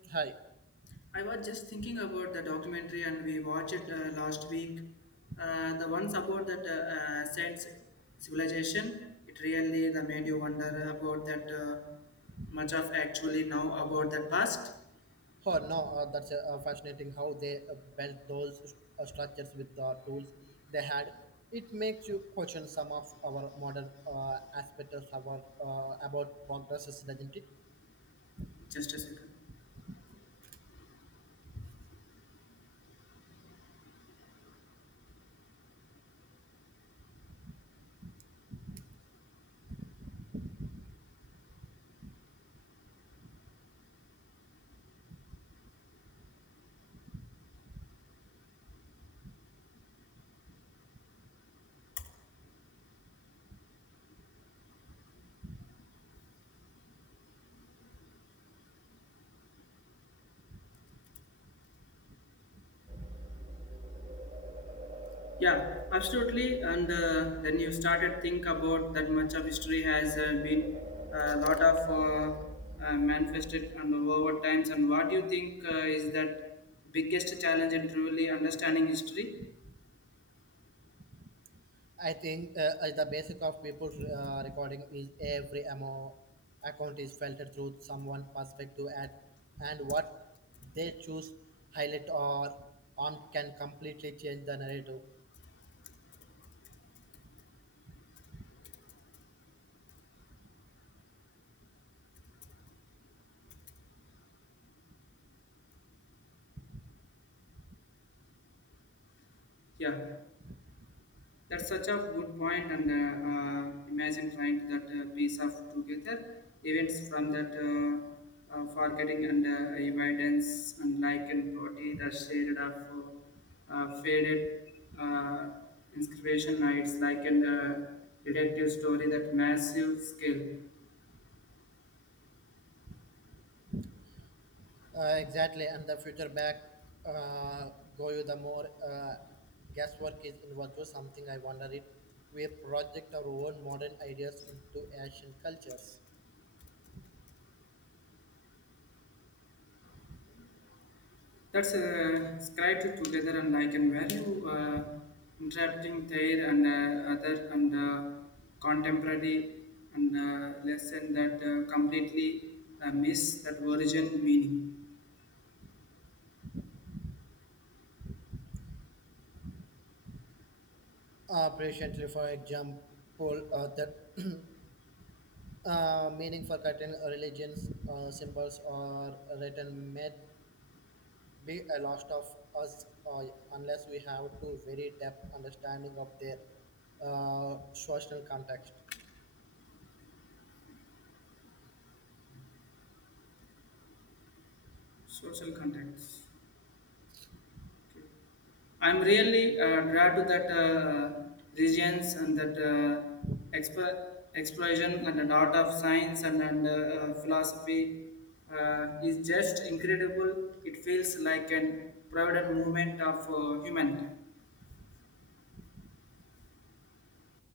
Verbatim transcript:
Hi. I was just thinking about the documentary and we watched it uh, last week. Uh, the ones about that uh, uh, science civilization. It really the made you wonder about that uh, much of actually now about that past. Oh, no, uh, that's uh, fascinating how they uh, built those uh, structures with the tools they had. It makes you question some of our modern uh, aspects of our, uh, about progress, doesn't it? Just a second. Yeah, absolutely. And uh, then you started think about that much of history has uh, been a lot of uh, uh, manifested and over times. And what do you think uh, is that biggest challenge in truly understanding history? I think uh, uh, the basic of people's uh, recording is every amount account is filtered through someone perspective and and what they choose highlight or on can completely change the narrative. Yeah, that's such a good point. And uh, uh, imagine trying to that uh, piece of together events from that uh, uh, forgetting and uh, evidence and like and body the shaded of uh, uh, faded uh, inscription nights like in the detective story that massive scale. Uh, exactly, and the future back uh, go you the more uh, guesswork is involved to something I wonder it we project our own modern ideas into Asian cultures. That's uh, scribed together and like and value uh, interrupting there and uh, other and uh, contemporary and uh, lesson that uh, completely uh, miss that origin meaning. Uh, presently, for example, uh, that uh, meaning for certain religions, uh, symbols or written may be a lost of us uh, unless we have to very depth understanding of their uh, social context. Social contacts. Okay. I'm really uh, drawn to that uh, regions and that uh, exp- explosion and the art of science and, and uh, philosophy uh, is just incredible. It feels like an private movement of uh, humanity.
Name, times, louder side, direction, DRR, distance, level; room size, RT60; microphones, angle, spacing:
voice 1, 0.0-0.4 0.9-1.0 12.4-12.6 15.4-18.7 19.0-20.3 20.7-21.1 21.5-27.4 28.4-28.5 29.9-30.0 37.4-37.5 38.0-38.1 38.5-38.8 39.7-40.9 42.0-42.1 49.2-49.3 55.4-55.6 60.5-60.6 63.0-63.1 81.1-81.2 82.0-86.1 86.6-89.1 89.6-90.1 90.6-91.3 91.7-92.6 93.0-95.0 97.9-98.0 98.3-98.4 106.7-106.8 110.4-110.6 111.5-111.6 121.9-122.1 132.9-133.0 133.7-133.9 134.9-136.6 137.0-139.2 139.7-141.8 142.3-146.0 146.9-147.0 150.1-150.2 166.4-167.2 168.0-168.8 169.4-169.6 170.1-170.2 171.3-172.8 173.2-174.7 175.4-180.1 181.4-182.3 182.5-182.7 183.0-186.4 187.0-188.6 197.1-197.3 197.5-197.7 203.2-203.4 215.5-215.6, right 2 dB, 45° right, 12 dB, 1.3 m, -38 dB
voice 2, 1.1-4.8 5.4-7.6 8.3-8.9 9.4-11.8 12.5-14.6 28.7-29.1 65.4-70.7 71.1-72.4 72.8-76.4 76.9-79.3 109.8-110.0 111.5-116.2 116.6-118.1 118.5-123.1 123.7-124.4 124.9-125.5 125.9-127.8 128.3-130.5 151.5-154.9 155.4-158.1 158.6-159.4 159.9-162.4 162.8-164.5 195.2-195.8 198.8-201.2 201.5-203.1 203.5-204.0 204.3-207.9 208.5-210.4 210.6-211.8 212.1-214.0, left 2 dB, 70° left, 6 dB, 3.6 m, -31 dB
Effected Didge, 62.9-73.8, right 1 dB, 30° right, 2.0 m, -44 dB
28.5 x 25.5 x 8.0 m, 0.78 s
head